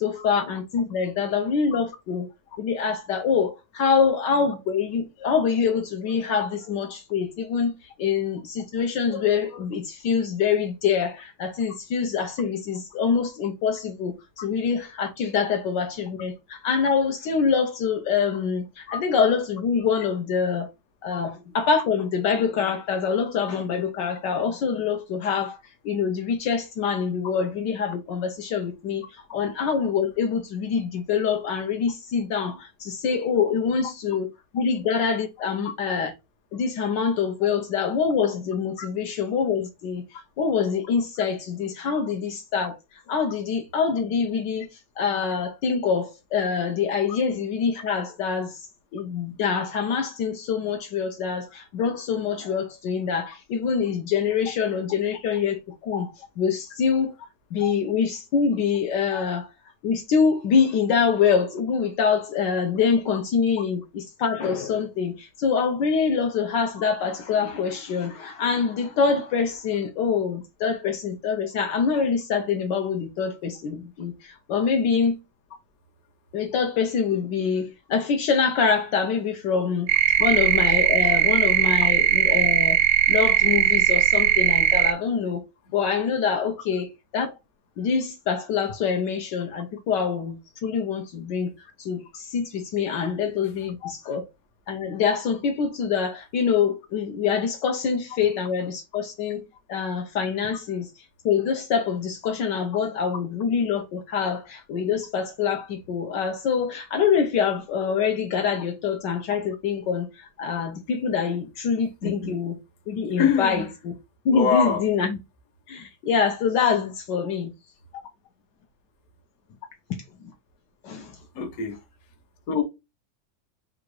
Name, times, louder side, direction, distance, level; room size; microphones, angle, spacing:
voice 1, 0.0-2.3 2.6-7.7 8.0-14.2 14.4-20.7 21.0-25.6 25.8-29.0 29.3-34.3 34.5-36.1 36.5-40.0 40.4-42.8 43.1-44.7 45.0-48.6 48.9-57.1 57.5-59.5 59.8-75.2 76.3-79.9 80.2-82.8 83.1-85.4 85.7-87.3 87.8-91.5 91.8-94.2 94.7-100.9 101.2-110.1 110.4-112.5 112.9-113.6 114.2-115.2 115.7-117.5 120.8-121.1, left 6 dB, 75° left, 1.4 m, -25 dB
sound 1, 79.9-84.9, right 12 dB, 90° right, 1.4 m, -19 dB
voice 2, 93.8-94.2 112.0-112.3 113.2-113.7 114.3-114.8 121.3-121.8 122.5-122.6, left 7 dB, 55° left, 1.2 m, -26 dB
3.8 x 2.6 x 4.6 m
omnidirectional pair, 2.0 m